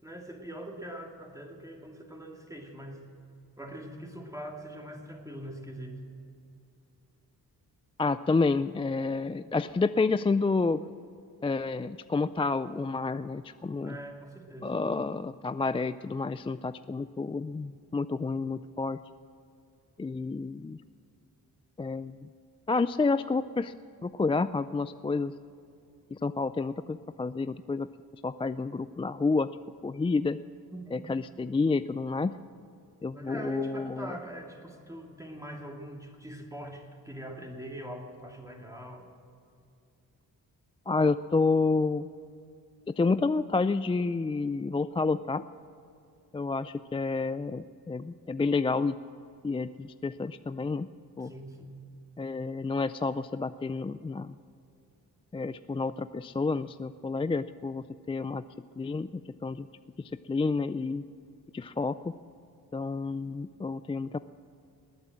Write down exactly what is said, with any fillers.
né, ser pior do que a, até do que quando você está andando de skate, mas eu acredito que surfar seja mais tranquilo nesse quesito. Ah, também. É, acho que depende assim do é, de como tá o mar, né? De como É, com certeza. ah, tá a maré e tudo mais, se não tá tipo muito muito ruim, muito forte. E é, ah, não sei, eu acho que eu vou pres- procurar algumas coisas. Em São Paulo tem muita coisa pra fazer, muita coisa que o pessoal faz em grupo na rua, tipo corrida, é, calistenia e tudo mais. Eu Mas é, eu ia te vou. perguntar, é, tipo, se tu tem mais algum tipo de esporte que tu queria aprender ou algo que tu acha legal. Ah, eu tô. Eu tenho muita vontade de voltar a lutar. Eu acho que é, é, é bem legal e, e é desestressante também, né? Tipo, Sim, sim. é, não é só você bater no- na, é, tipo, na outra pessoa, no seu colega, é tipo você ter uma disciplina, questão de tipo, disciplina e de foco. Então, eu tenho muita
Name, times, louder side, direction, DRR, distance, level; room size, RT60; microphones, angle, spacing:
voice 1, 0.0-3.1 3.6-6.0 13.8-14.7 30.7-31.0 33.1-39.1 51.2-51.9, right 1 dB, 10° right, 0 dB, 2.4 m, -42 dB
voice 2, 8.0-10.8 11.4-14.0 14.6-19.0 20.0-20.8 21.8-22.2 22.7-23.7 24.0-25.3 26.1-27.9 28.2-29.5 29.8-30.4 30.9-32.3 33.0-34.1 40.9-42.1 43.0-45.4 46.3-48.9 49.4-50.9 51.2-51.3 52.2-54.4 55.3-58.4 58.8-59.7 60.0-61.0 61.5-62.1 62.7-64.2, left 3 dB, 15° left, 13 dB, 0.3 m, -29 dB
19.5 x 8.8 x 7.6 m, 2.6 s
cardioid pair, 65°, 37 cm